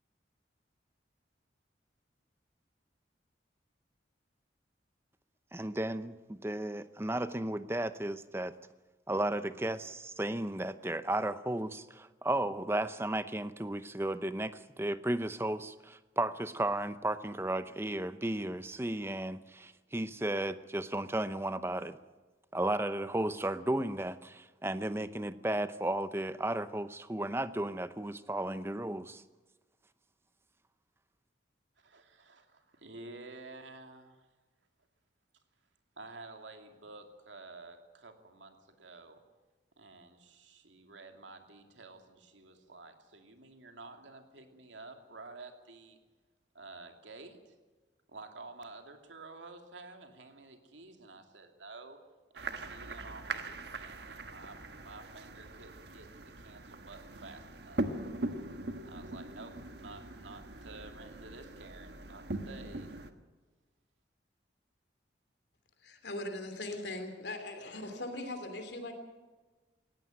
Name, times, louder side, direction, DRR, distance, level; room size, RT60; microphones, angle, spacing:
voice 1, 5.5-8.5 9.1-22.0 22.5-29.2, right 1 dB, 15° right, 13 dB, 0.7 m, -34 dB
voice 2, 31.8-34.3 36.0-39.2 39.8-46.0 46.5-47.5 48.1-52.0 52.3-57.9 58.8-62.9, right 3 dB, 85° right, 5 dB, 2.7 m, -51 dB
sound 1, 52.4-63.1, right 2 dB, 65° right, 1.4 m, -41 dB
voice 3, 65.8-68.9, left 2 dB, 70° left, 6 dB, 3.0 m, -40 dB
19.0 x 16.5 x 9.1 m, 1.3 s
head